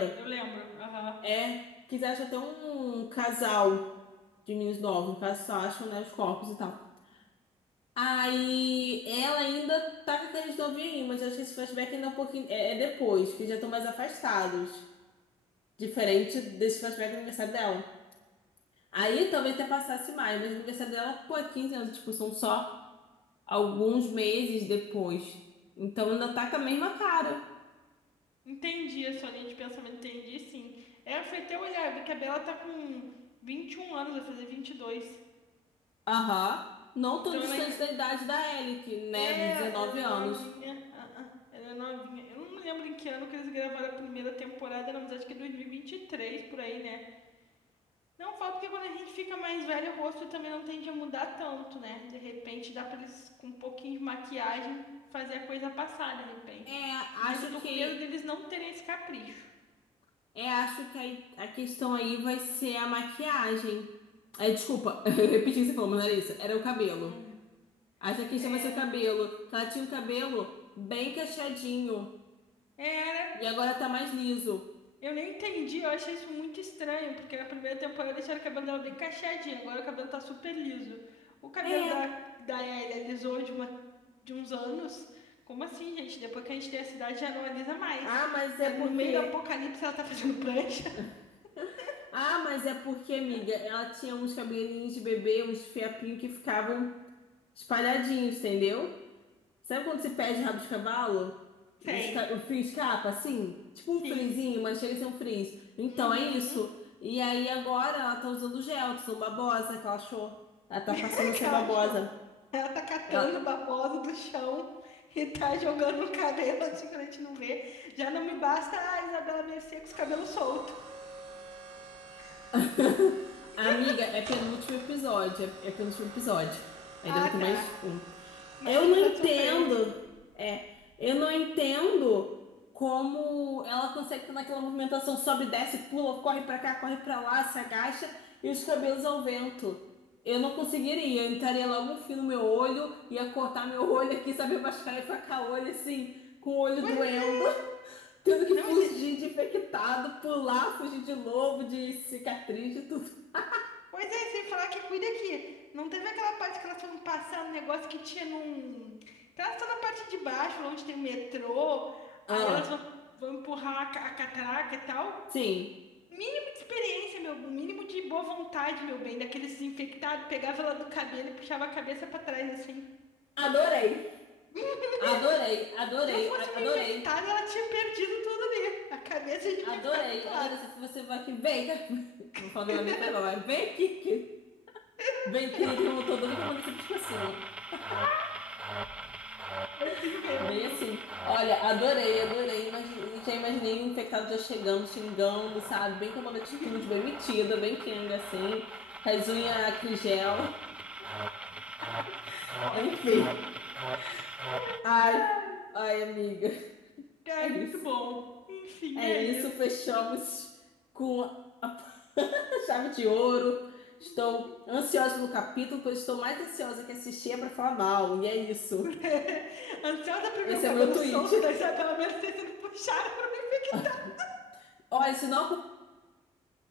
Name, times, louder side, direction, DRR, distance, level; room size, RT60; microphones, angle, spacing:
voice 1, 0.2-1.2 28.5-33.0 33.4-35.2 37.3-37.8 39.1-47.0 48.2-54.8 55.1-56.7 57.2-59.5 67.1-67.3 68.4-68.8 72.8-73.3 75.0-82.1 82.4-83.7 84.2-88.1 88.6-91.0 91.8-92.0 93.3-93.4 101.8-102.2 104.0-104.3 105.9-106.6 110.9-112.0 112.5-120.6 122.2-122.5 123.6-123.9 127.1-127.7 128.6-129.6 146.8-147.6 148.5-148.9 153.9-162.8 163.2-165.2 166.1-172.8 174.5-175.2 176.1-180.5 182.3-183.1 185.0-185.9 187.9-188.3 189.8-190.8 196.5-196.7 202.6-202.8 204.4-205.6 207.3-208.2 208.5-209.4 210.0-210.1 214.0-214.3 218.8-224.3, left 5 dB, 70° left, 2 dB, 2.6 m, -35 dB
voice 2, 1.2-1.6 1.9-3.9 4.5-6.8 8.0-14.8 15.8-17.9 18.9-22.7 23.5-25.4 25.8-27.4 36.1-36.7 37.0-40.5 56.7-57.9 60.4-63.9 64.3-67.2 68.0-70.5 70.8-72.1 73.4-74.7 81.6-82.0 88.0-89.3 91.0-91.1 91.6-91.9 92.1-96.9 97.6-98.9 99.7-101.3 101.8-106.7 107.0-110.4 110.7-112.1 113.1-113.3 122.1-122.2 122.5-123.3 123.6-126.6 127.0-128.4 128.7-129.9 130.4-132.3 132.7-139.8 140.2-147.6 147.8-153.7 162.3-162.6 165.3-165.7 173.4-174.2 175.0-177.0 179.6-182.1 182.4-184.3 185.3-187.5 187.7-188.0 189.8-200.6 202.3-203.4 203.9-204.3 204.8-205.2 205.7-206.7 207.4-207.7 209.0-210.5 211.0-211.3 211.6-218.9 220.4-221.5 223.7-223.8 224.9-225.6, left 7 dB, 55° left, 7 dB, 0.7 m, -31 dB
sound 1, 118.4-131.4, right 4 dB, 75° right, 2.8 m, -48 dB
sound 2, 185.6-204.8, right 2 dB, 10° right, 0.6 m, -41 dB
19.5 x 15.5 x 3.5 m, 1.2 s
wide cardioid pair, 170°, 11 cm